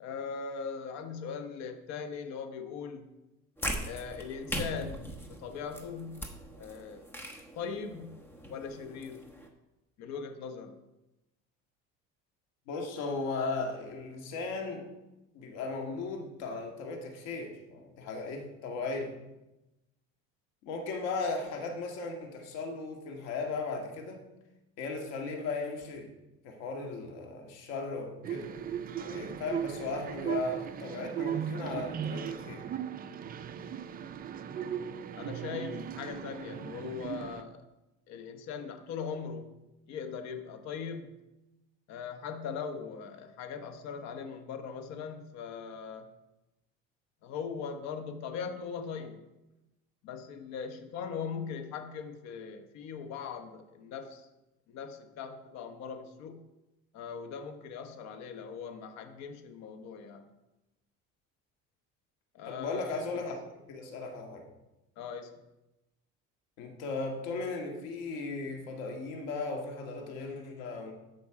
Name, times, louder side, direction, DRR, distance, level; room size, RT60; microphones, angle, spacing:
voice 1, 0.0-3.1 3.9-7.1 7.5-9.2 10.0-10.8 35.1-37.6 38.1-39.6 39.9-41.1 41.9-46.1 47.2-49.3 50.0-54.3 54.7-56.5 56.9-60.3 62.3-63.2 65.0-65.3, left 6 dB, 65° left, 8 dB, 1.0 m, -40 dB
sound 1, 3.6-9.5, equal, 5° left, 1.0 m, -40 dB
voice 2, 12.7-14.8 15.3-19.1 20.6-24.2 24.8-26.1 26.4-28.5 29.0-32.7 62.4-63.4 63.7-64.4 66.6-70.9, left 3 dB, 85° left, 2 dB, 1.9 m, -36 dB
sound 2, 28.2-37.4, right 9 dB, 30° right, 0.5 m, -37 dB
13.0 x 5.3 x 4.8 m, 0.98 s
cardioid pair, 140°, 30 cm